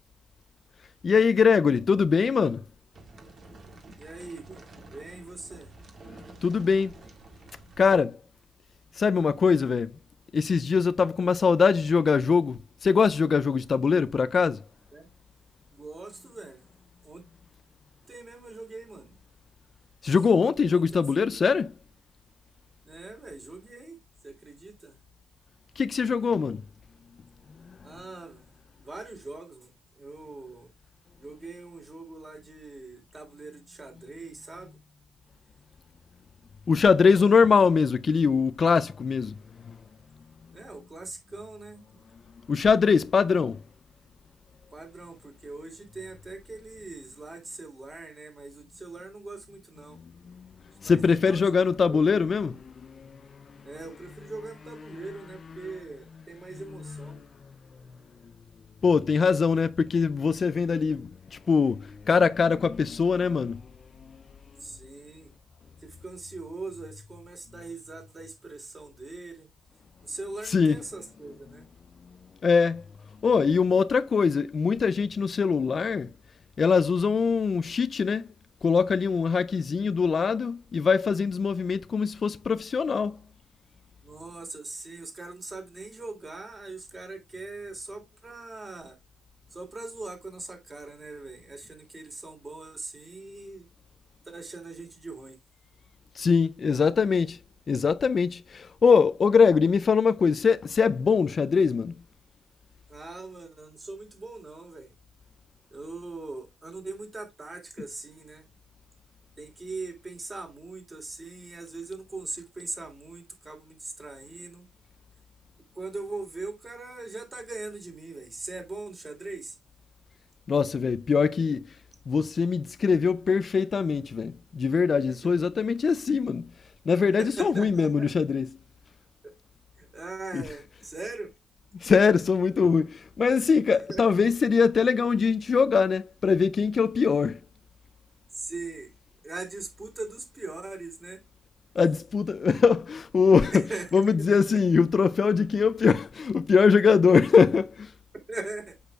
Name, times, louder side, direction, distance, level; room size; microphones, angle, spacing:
voice 1, 1.0-2.6 6.4-6.9 7.8-8.2 8.9-10.0 10.3-14.6 20.0-21.7 25.8-26.6 27.6-27.9 36.7-39.8 42.5-43.6 49.9-50.5 50.8-53.7 56.9-57.3 58.8-63.6 64.0-64.2 70.5-70.8 72.4-72.8 73.2-76.1 76.6-78.3 78.6-83.2 96.1-97.4 97.7-101.9 120.5-121.8 122.1-126.5 126.9-128.5 130.3-130.4 131.7-137.4 141.8-143.6 143.9-147.9, left 5 dB, 40° left, 0.3 m, -23 dB
sound 1, 2.9-8.0, right 2 dB, 50° right, 2.0 m, -49 dB
voice 2, 4.0-5.7 14.9-15.1 15.7-16.7 17.0-17.2 18.0-19.2 20.1-20.2 20.7-21.4 22.8-24.0 24.2-25.0 27.8-28.5 28.8-30.7 31.2-34.8 40.5-42.0 44.7-50.0 50.8-51.4 51.8-52.0 53.6-57.2 64.6-65.3 65.8-69.5 70.0-71.7 84.0-89.0 89.5-93.7 94.2-95.4 102.9-104.9 105.7-108.5 109.4-114.7 115.7-119.6 125.2-125.3 127.2-128.1 129.2-129.4 129.8-131.4 133.7-134.0 138.3-138.9 139.2-141.2 143.5-144.5 148.3-148.8, right 3 dB, 25° right, 3.0 m, -41 dB
8.0 x 6.2 x 2.3 m
cardioid pair, 90°, 0 cm